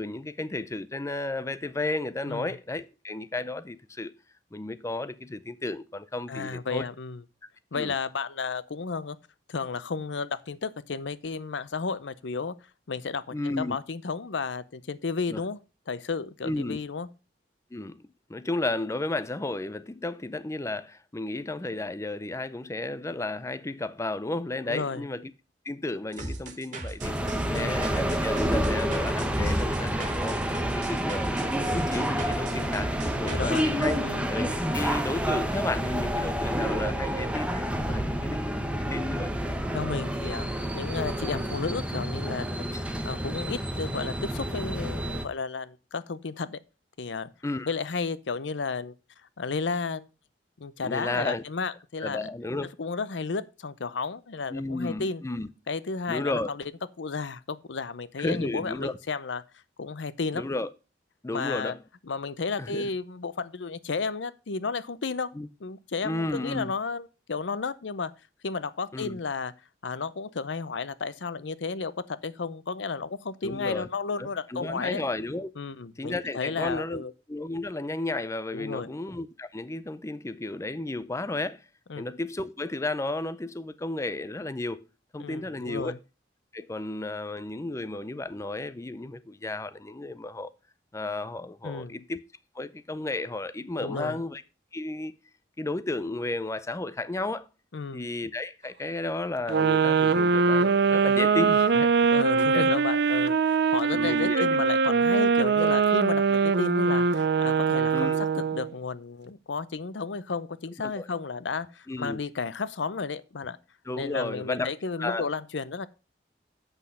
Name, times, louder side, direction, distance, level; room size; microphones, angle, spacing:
voice 1, 0.0-4.1 4.5-6.8 7.7-7.9 13.3-13.8 15.3-15.4 16.4-16.8 17.7-18.0 18.3-25.3 25.6-27.2 27.5-30.4 30.7-34.0 34.3-38.4 38.8-39.3 41.3-41.5 47.4-47.7 50.8-51.4 52.0-52.7 54.5-55.5 56.1-56.5 58.2-59.0 60.3-60.7 61.2-61.8 62.6-62.9 65.3-65.5 66.0-66.7 68.9-69.2 73.4-73.9 74.2-75.5 76.0-77.0 77.3-81.6 82.0-84.8 85.1-86.0 86.5-90.5 90.9-92.2 92.5-94.4 94.7-95.2 95.6-97.5 97.9-101.9 102.4-102.6 103.9-104.5 105.6-105.7 107.9-108.2 110.8-111.1 111.9-112.2 113.9-114.7 115.0-115.3, left 2 dB, 15° left, 0.5 m, -33 dB
voice 2, 6.3-7.2 7.7-9.2 9.5-12.5 12.9-15.6 15.9-17.1 24.7-25.0 27.5-27.8 33.2-33.6 34.0-34.3 39.7-42.7 43.1-46.6 47.0-47.3 47.7-48.9 49.4-50.0 50.6-52.2 52.8-55.2 55.7-56.6 57.0-59.4 59.8-60.4 61.3-61.7 62.1-65.3 65.6-68.1 68.4-69.5 69.8-75.0 75.6-77.1 78.5-78.9 81.9-82.0 85.2-86.0 91.6-92.0 93.8-94.2 97.7-98.1 102.0-113.6 114.0-115.9, left 4 dB, 85° left, 0.6 m, -33 dB
sound 1, 26.1-34.0, right 2 dB, 45° right, 1.8 m, -38 dB
sound 2, 27.0-45.3, equal, 5° right, 1.0 m, -29 dB
sound 3, 99.5-108.7, right 5 dB, 65° right, 0.5 m, -22 dB
8.0 x 6.4 x 5.4 m
head